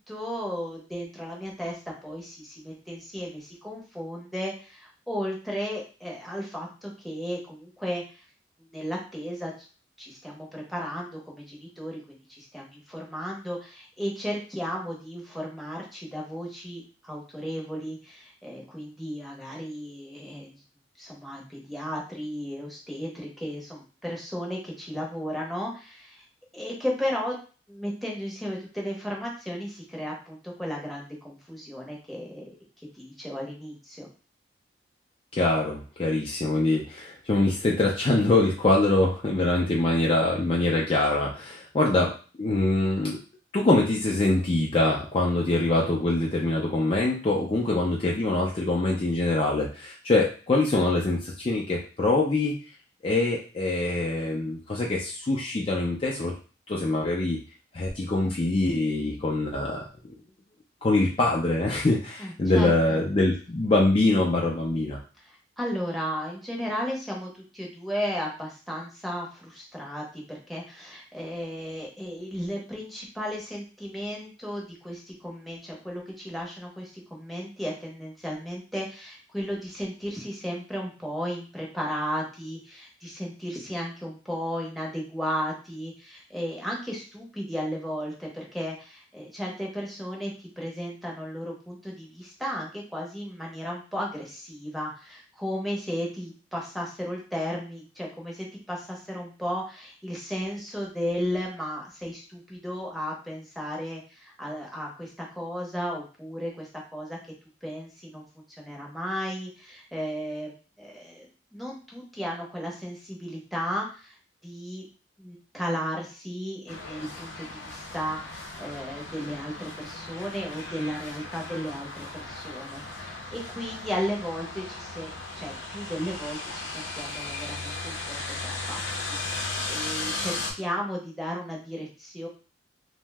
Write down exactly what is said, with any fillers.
tutto dentro la mia testa poi si si mette insieme, si confonde, oltre, ehm, al fatto che comunque nell'attesa c ci stiamo preparando come genitori, quindi ci stiamo informando e cerchiamo di informarci da voci autorevoli, ehm, quindi magari, ehm, insomma pediatri, ostetriche, son persone che ci lavorano e che però mettendo insieme tutte le informazioni si crea appunto quella grande confusione che che ti dicevo all'inizio. Chiaro, chiarissimo. Quindi, diciamo, mi stai tracciando il quadro veramente in maniera in maniera chiara. Guarda, mhmm, tu come ti sei sentita quando ti è arrivato quel determinato commento, o comunque quando ti arrivano altri commenti in generale? Cioè, quali sono le sensazioni che provi e, ehm, cos'è che suscitano in te, soprattutto se magari, eh, ti confidi con eh, con il padre Eh, certo. del del bambino barra bambina? Allora, in generale siamo tutti e due abbastanza frustrati perché, ehm, e il principale sentimento di questi commen cioè quello che ci lasciano questi commenti è tendenzialmente quello di sentirsi sempre un po' impreparati, di sentirsi anche un po' inadeguati e anche stupidi alle volte, perché, ehm, certe persone ti presentano il loro punto di vista anche quasi in maniera un po' aggressiva, come se ti passassero il termi cioè come se ti passassero un po' il senso del: "Ma sei stupido a pensare a a questa cosa", oppure: "Questa cosa che tu pensi non funzionerà mai". Ehm, ehm, non tutti hanno quella sensibilità di, mhmm, calarsi, ehm, nel punto di vista, ehm, delle altre persone o della realtà delle altre persone. E quindi alle volte ci se cioè il più delle volte ci sentiamo veramente un po' sopraffatti. E cerchiamo di dare una direzio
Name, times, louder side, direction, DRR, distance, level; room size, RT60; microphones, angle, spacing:
voice 1, 0.0-8.2 8.6-9.7 10.0-20.6 21.0-26.2 26.5-27.4 27.7-32.4 32.9-34.1 62.2-63.0 65.2-107.2 107.6-114.1 114.4-114.8 115.2-132.3, equal, ahead, -3 dB, 0.7 m, -35 dB
voice 2, 35.3-42.1 42.4-43.2 43.5-52.6 53.0-56.3 56.7-57.4 57.7-59.8 60.8-65.0, left 2 dB, 30° left, -2 dB, 0.4 m, -24 dB
sound 1, 116.7-130.5, left 3 dB, 90° left, 0.6 m, -36 dB
2.7 x 2.0 x 3.3 m, 0.36 s
head